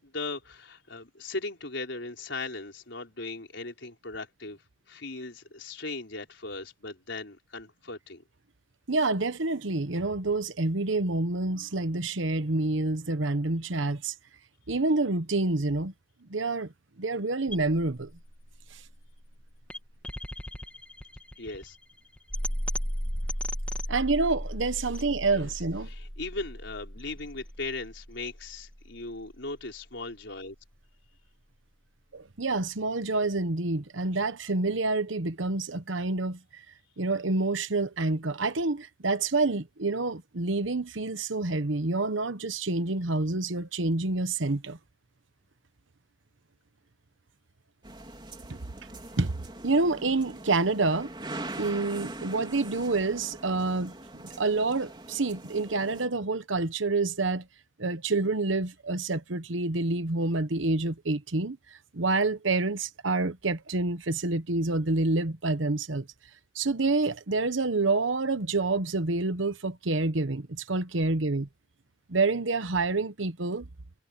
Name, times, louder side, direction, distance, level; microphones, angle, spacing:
voice 1, 0.0-4.6 4.9-8.2 21.4-21.8 25.3-25.5 25.9-30.6, left 3 dB, 70° left, 4.5 m, -38 dB
voice 2, 8.9-14.1 14.7-15.9 16.3-16.7 17.0-18.1 18.7-18.8 23.9-25.9 32.1-36.6 37.0-44.8 48.5-48.6 49.2-49.3 49.6-51.1 51.6-57.5 57.8-61.6 61.9-66.1 66.5-71.5 72.1-73.7, right 3 dB, 80° right, 1.2 m, -28 dB
sound 1, 17.5-29.5, equal, 5° left, 2.2 m, -36 dB
sound 2, 47.8-56.1, right 2 dB, 25° right, 4.0 m, -42 dB
head